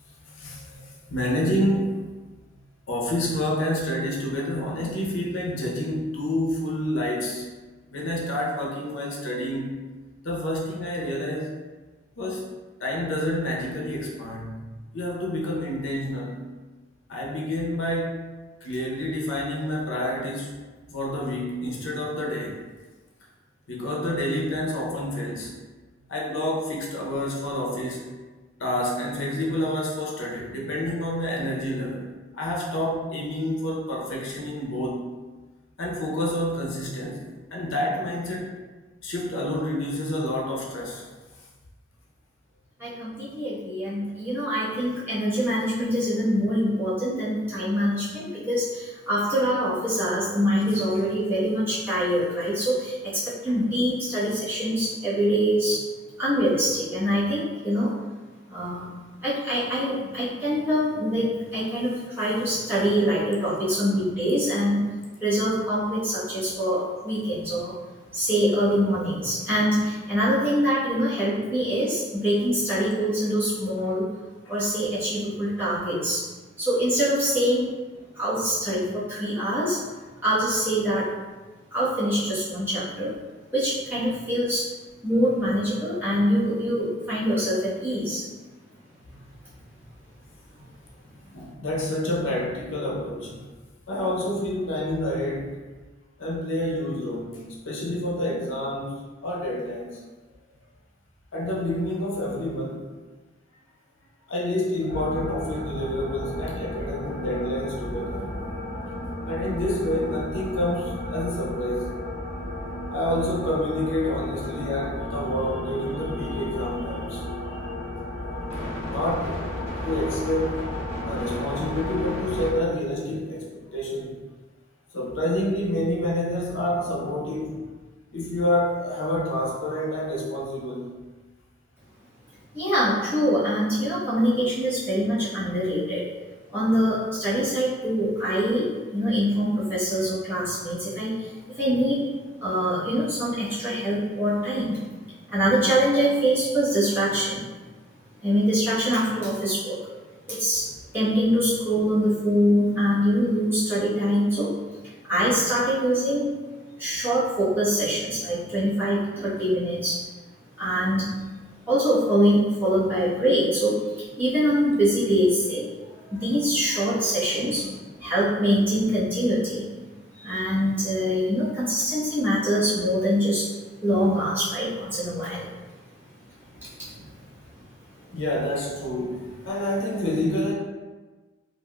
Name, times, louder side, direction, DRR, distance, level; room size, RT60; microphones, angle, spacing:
voice 1, 0.3-2.0 2.9-7.5 7.9-9.8 10.2-11.5 12.2-12.5 12.8-14.6 14.9-16.5 17.1-18.3 18.6-20.5 20.9-22.6 23.7-25.5 26.1-28.1 28.6-32.1 32.3-35.1 35.8-38.5 39.0-41.0 50.9-51.0 53.5-53.6 60.0-60.1 61.2-61.3 74.8-74.9 91.3-93.4 93.9-95.5 96.2-99.9 101.3-102.8 104.3-108.3 109.3-111.9 112.9-117.7 118.9-119.3 119.8-120.6 121.0-124.1 124.9-127.6 128.1-130.9 135.3-135.4 159.2-159.3 166.0-166.3 167.5-167.7 178.1-180.5, left 1 dB, 80° left, -3 dB, 0.6 m, -28 dB
voice 2, 42.8-55.8 56.2-57.9 58.5-58.8 59.2-64.9 65.2-67.7 68.1-74.0 74.5-76.2 76.6-77.7 78.1-79.8 80.2-81.1 81.7-83.1 83.5-84.6 85.0-88.2 132.5-136.0 136.5-141.3 141.6-142.0 142.4-144.8 145.3-147.4 148.2-149.8 150.3-150.7 150.9-154.5 155.1-156.3 156.8-160.0 160.6-161.1 161.7-165.6 166.2-167.6 168.0-169.7 170.2-173.4 173.8-175.4, equal, 10° right, -13 dB, 1.0 m, -24 dB
sound 1, 104.9-122.6, left 1 dB, 35° left, 1.1 m, -33 dB
3.4 x 2.4 x 2.2 m, 1.3 s
head